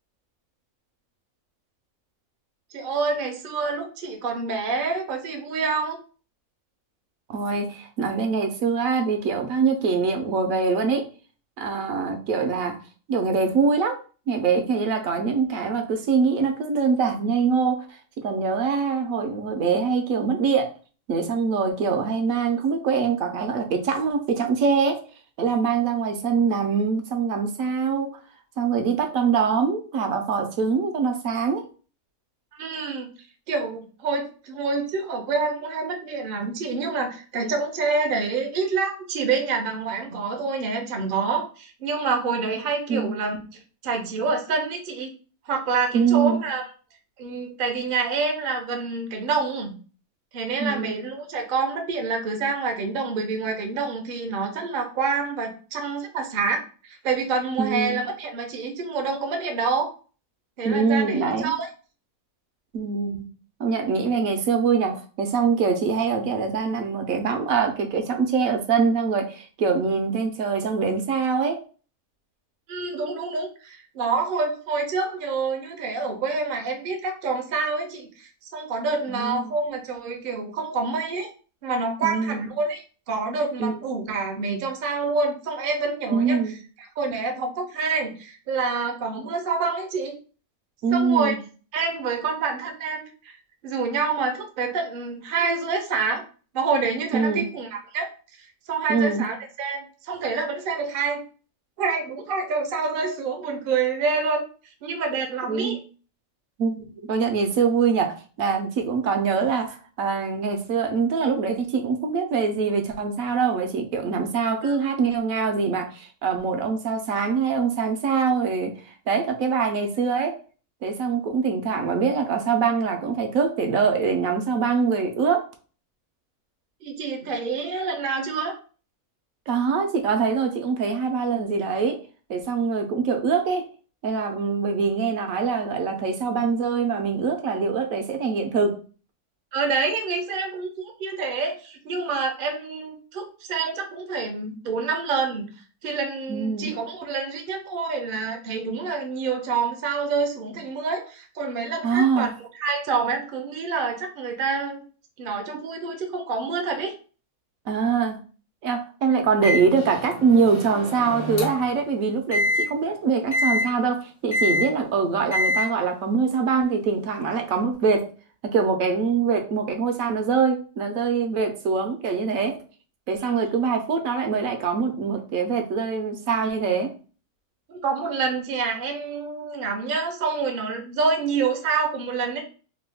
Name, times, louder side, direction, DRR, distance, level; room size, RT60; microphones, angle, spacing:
voice 1, 2.7-6.0 32.5-33.1 33.5-45.1 45.5-46.6 47.2-49.7 50.3-59.9 60.6-61.7 72.7-81.3 81.6-86.4 87.0-90.1 90.9-91.4 91.7-93.4 93.6-96.2 96.5-98.1 98.7-101.2 101.8-104.4 104.8-105.8 126.8-128.6 139.5-145.5 145.8-152.3 152.5-154.8 155.2-156.9 173.2-173.4 177.7-182.4, right 4 dB, 55° right, 4 dB, 0.6 m, -27 dB
voice 2, 7.3-11.1 11.6-12.8 13.1-14.0 14.3-20.7 21.1-25.0 25.4-28.2 28.6-31.7 42.9-43.2 45.9-46.4 50.6-50.9 57.6-58.0 60.6-61.5 62.7-63.3 63.6-71.6 79.1-79.4 82.0-82.4 83.6-83.7 86.1-86.5 90.8-91.4 97.1-97.5 98.9-99.2 105.5-105.8 106.6-118.7 119.1-120.4 120.8-125.5 129.5-132.0 132.3-133.7 134.0-138.8 146.3-146.7 151.8-152.3 157.7-158.2 158.6-168.1 168.4-172.6 173.1-176.9, right 5 dB, 75° right, 5 dB, 0.9 m, -23 dB
Microwave oven, 159.4-161.7 162.3-162.6 163.3-163.6 164.3-164.7 165.3-165.6, left 2 dB, 40° left, 0.4 m, -25 dB
3.0 x 2.2 x 3.3 m, 0.37 s
omnidirectional pair, 1.5 m